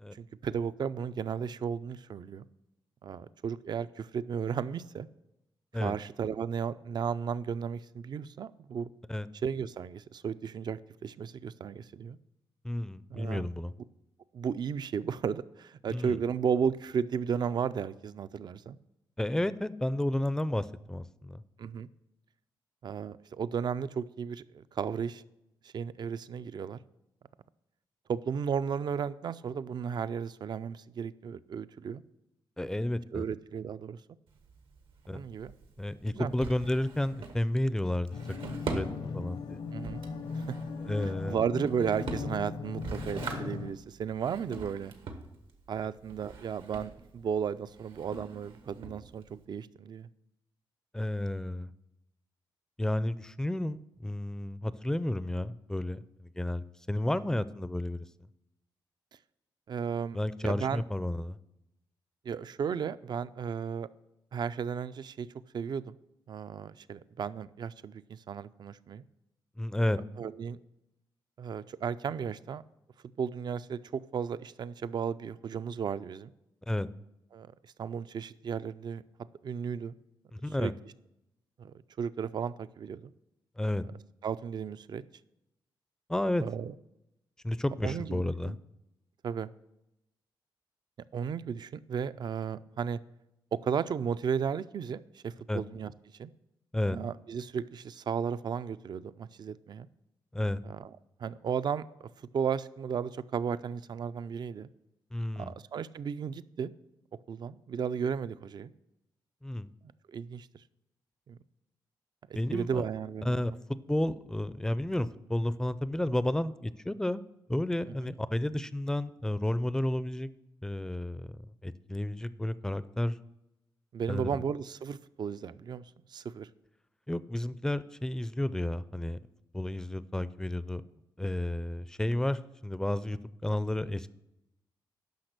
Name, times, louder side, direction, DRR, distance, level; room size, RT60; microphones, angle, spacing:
voice 1, 0.1-2.5 3.0-5.1 5.7-8.9 9.4-12.2 13.1-13.4 14.3-18.8 21.6-21.9 22.8-25.2 25.7-26.8 28.1-32.0 33.1-34.0 35.1-35.5 36.1-36.3 39.7-40.0 40.3-40.6 41.3-44.9 45.7-50.1 59.7-60.8 62.2-63.9 64.3-65.3 65.5-66.0 66.3-69.0 70.2-70.6 71.4-72.6 73.2-76.3 77.3-77.5 77.8-79.0 79.4-79.9 80.6-80.7 81.6-83.1 84.2-85.0 86.4-86.7 87.8-88.6 89.2-89.5 91.1-93.0 93.5-95.9 96.2-96.3 96.9-99.9 100.6-100.9 101.2-101.8 102.3-104.7 105.4-106.7 107.3-108.7 110.1-110.5 111.3-111.4 112.3-113.6 123.9-125.8 126.1-126.5, right 7 dB, 55° right, 15 dB, 0.4 m, -34 dB
voice 2, 12.6-13.7 15.9-16.2 19.2-21.4 32.6-33.3 35.1-35.2 35.8-38.2 38.6-39.6 40.8-41.4 50.9-51.7 52.8-58.1 60.1-61.4 69.6-70.0 76.7-76.9 80.3-80.7 83.6-83.8 86.1-86.4 87.4-88.6 95.5-95.6 96.7-97.0 100.3-100.6 105.1-105.5 109.4-109.7 112.4-112.8 113.2-113.5 113.9-117.2 117.5-120.3 120.6-123.2 124.1-124.3 127.1-129.2 129.5-130.8 131.2-134.1, left 1 dB, 5° left, 16 dB, 0.4 m, -32 dB
Drawer open or close, 34.3-49.5, right 4 dB, 80° right, 1.4 m, -43 dB
sound 1, 38.1-43.7, left 5 dB, 70° left, 0.8 m, -38 dB
10.5 x 6.0 x 6.6 m, 0.87 s
cardioid pair, 110°, 9 cm